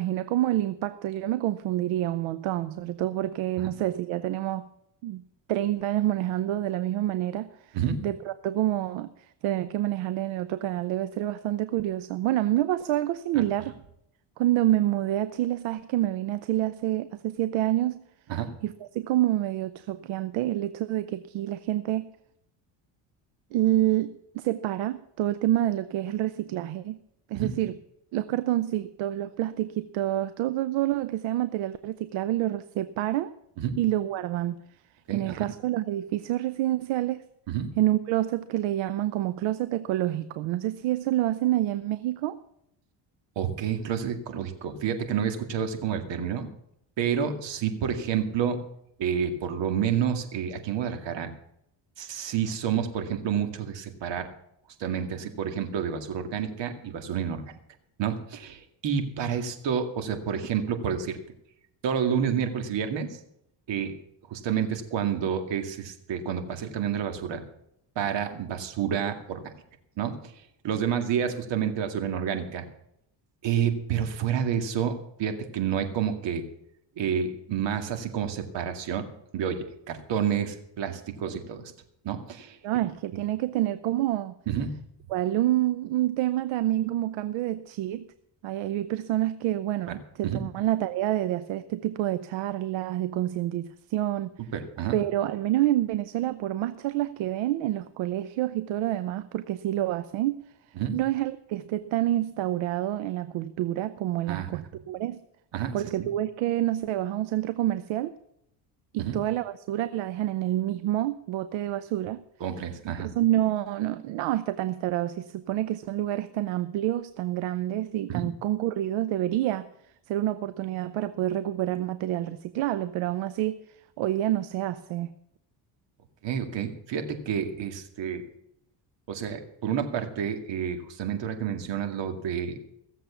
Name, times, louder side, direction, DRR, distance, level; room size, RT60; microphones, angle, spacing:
voice 1, 0.0-4.7 5.0-5.2 5.5-7.8 8.0-13.7 14.4-18.0 18.6-22.1 23.5-27.0 27.3-27.8 28.1-33.3 33.8-34.6 35.1-37.2 37.8-42.4 82.6-84.3 85.1-88.1 88.4-94.3 94.9-100.4 100.9-105.2 105.7-108.1 108.9-112.2 113.2-119.7 120.1-123.6 124.0-125.1, right 14 dB, 80° right, 13 dB, 0.8 m, -28 dB
voice 2, 35.1-35.5 37.5-37.7 43.4-46.5 47.0-48.6 49.0-51.3 52.0-54.3 54.8-57.4 58.0-61.2 61.8-63.2 63.7-63.9 64.3-67.4 68.0-69.5 70.0-70.3 70.6-72.6 73.4-76.4 77.0-81.7 82.0-82.6 84.5-84.7 89.9-90.0 90.2-90.4 94.5-95.0 100.8-100.9 104.3-104.5 105.5-106.1 109.0-109.2 112.4-113.1 118.1-118.3 126.2-128.3 129.1-132.7, right 8 dB, 65° right, 6 dB, 2.3 m, -29 dB
16.5 x 7.5 x 7.0 m, 0.77 s
cardioid pair, 90°, 46 cm